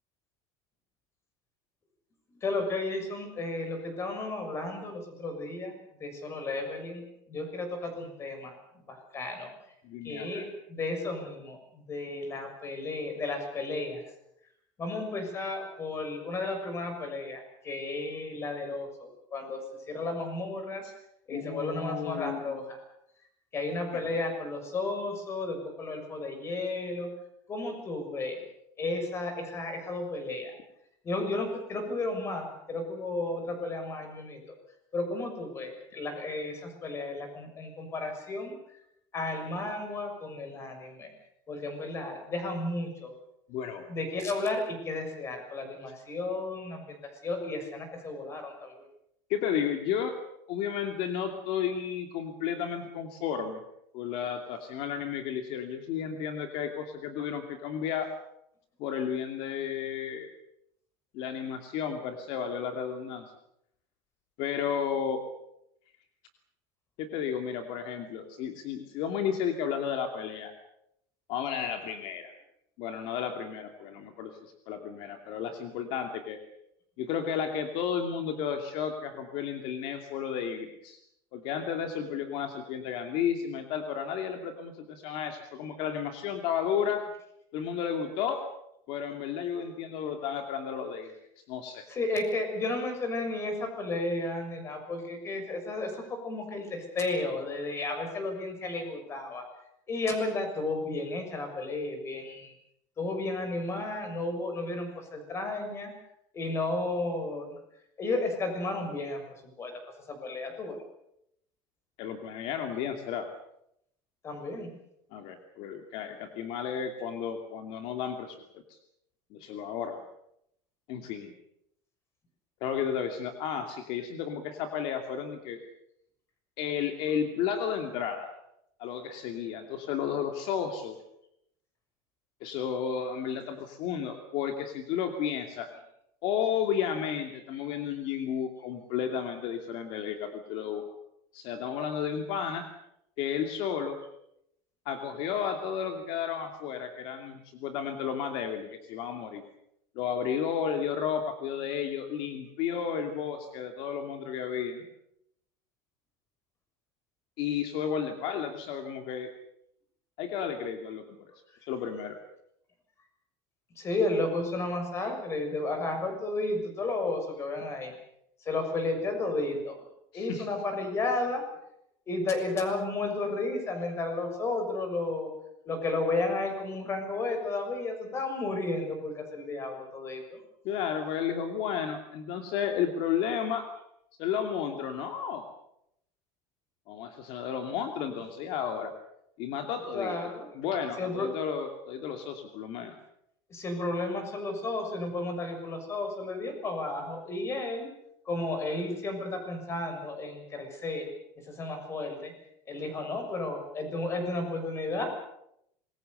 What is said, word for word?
Claro, que Jason, eh, lo que estábamos hablando los otros días de Solo Leveling, yo quería tocarte un tema bacano, Dime a que es ver. de eso mismo, de la pelea, de las peleas. Vamos a empezar por una de las primeras peleas, que es la del oso, cuando se cierra la mazmorra y se vuelve una mazmorra Uh, roja, que hay una pelea con los osos, después con los elfos de hielo. ¿Cómo tú ves esa, esa, esas dos peleas? Yo, yo no, creo que hubieron más, creo que hubo otra pelea más ahí mismito, pero ¿cómo tú ves la, eh, esas peleas la, en comparación al manga con el anime? Porque en verdad deja mucho bueno, de qué hablar y qué desear, con la animación, ambientación y escenas que se volaron también. ¿qué te digo? Yo obviamente no estoy completamente conforme con la adaptación al anime que le hicieron. Yo sí entiendo que hay cosas que tuvieron que cambiar por el bien de la animación per se, valga la redundancia. Pero, ¿qué te digo? Mira, por ejemplo, si, si, si vamos a iniciar de que hablando de la pelea, vamos a hablar de la primera. Bueno, no de la primera, porque no me acuerdo si fue la primera, pero las importantes que yo creo que la que todo el mundo quedó shock, que rompió el internet, fue lo de Ygritte. Porque antes de eso él peleó con una serpiente grandísima y tal, pero a nadie le prestó mucha atención a eso. Fue como que la animación estaba dura, todo el mundo le gustó, pero en verdad yo entiendo que lo estaban esperando lo de Ygritte. No sé. Sí, es que yo no mencioné ni esa pelea ni nada, porque es que esa, esa fue como que el testeo de, de a ver si a la audiencia le gustaba. Y en verdad estuvo bien hecha la pelea, bien, estuvo bien animada, no hubo, no vieron cosas extrañas y no, no- ellos escatimaron bien el presupuesto para hacer esa pelea, tú ves, Que lo planearon bien, será. también. Ok, porque ca- catimales cuando, cuando no dan presupuesto, cuando se lo ahorran. En fin, claro que te estaba diciendo. Ah, sí, que yo siento como que esa pelea fueron de que el, el plato de entrada a lo que seguía. Entonces, lo de los osos, eso en verdad está profundo, porque si tú lo piensas, obviamente estamos viendo un Jingu completamente diferente del capítulo uno. O sea, estamos hablando de un pana que él solo acogió a todos los que quedaron afuera, que eran supuestamente los más débiles, que se iban a morir. Los abrigó, le dio ropa, cuidó de ellos, limpió el bosque de todos los monstruos que había y hizo de guardaespaldas, tú sabes, como que hay que darle crédito al loco por eso. Eso es lo primero. Sí, el loco hizo una masacre, de- agarró todito, todos los osos que ven ahí, se los fileteó todito, hizo una parrillada y, ta- y estaba muerto de risa, mientras los otros, los lo que lo veían a él como un rango E todavía, se estaban muriendo porque hace el diablo todito. Claro, porque él dijo, bueno, entonces el problema son los monstruos. No, vamos a asesinar de los monstruos entonces, y ahora. Y mató a todito. Claro, Bueno, si a el, pro- todito los, todito los osos, por lo menos. si el problema son los osos y no podemos estar aquí por los osos, le dio para abajo. Y él, como él siempre está pensando en crecer, en hacerse más fuerte, él dijo, no, pero esta es una oportunidad.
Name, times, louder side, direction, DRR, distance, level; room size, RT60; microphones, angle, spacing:
voice 1, 2.4-5.7 6.0-8.5 8.9-9.5 10.0-14.0 14.8-19.6 19.9-20.8 21.3-22.8 23.5-27.1 27.5-28.4 28.8-30.5 31.0-34.4 34.9-38.5 39.1-41.1 41.5-43.1 43.9-48.7 91.9-99.4 99.9-102.5 103.0-105.9 106.3-107.6 108.0-109.2 109.6-109.7 110.1-110.8 114.2-114.7 163.7-167.9 168.4-169.7 170.1-171.4 172.1-175.3 175.6-180.4 189.9-190.5 190.9-191.3 193.5-197.9 198.2-201.1 201.5-202.3 202.7-205.1, left 2 dB, 25° left, 6 dB, 6.7 m, -33 dB
voice 2, 9.8-10.4 20.8-20.9 21.3-22.6 23.9-24.1 43.5-43.8 49.3-50.2 50.5-53.6 53.9-58.1 58.8-60.3 61.1-63.2 64.4-65.3 67.0-70.5 71.3-72.3 72.8-76.4 77.0-81.0 81.3-87.0 87.5-88.5 88.9-91.1 91.5-91.9 112.0-113.3 115.1-118.4 118.7-118.8 119.3-120.0 120.9-121.3 122.6-125.6 126.6-128.3 128.8-131.0 132.4-135.7 136.2-140.8 141.3-142.7 143.2-144.0 144.8-149.4 149.9-154.9 157.4-159.3 160.2-161.0 161.6-162.2 170.1-170.5 180.6-183.6 184.2-185.5 186.9-188.9 189.4-190.2 190.5-193.0, left 8 dB, 60° left, 6 dB, 2.7 m, -32 dB
26.5 x 22.5 x 6.9 m, 0.76 s
cardioid pair, 145°, 10 cm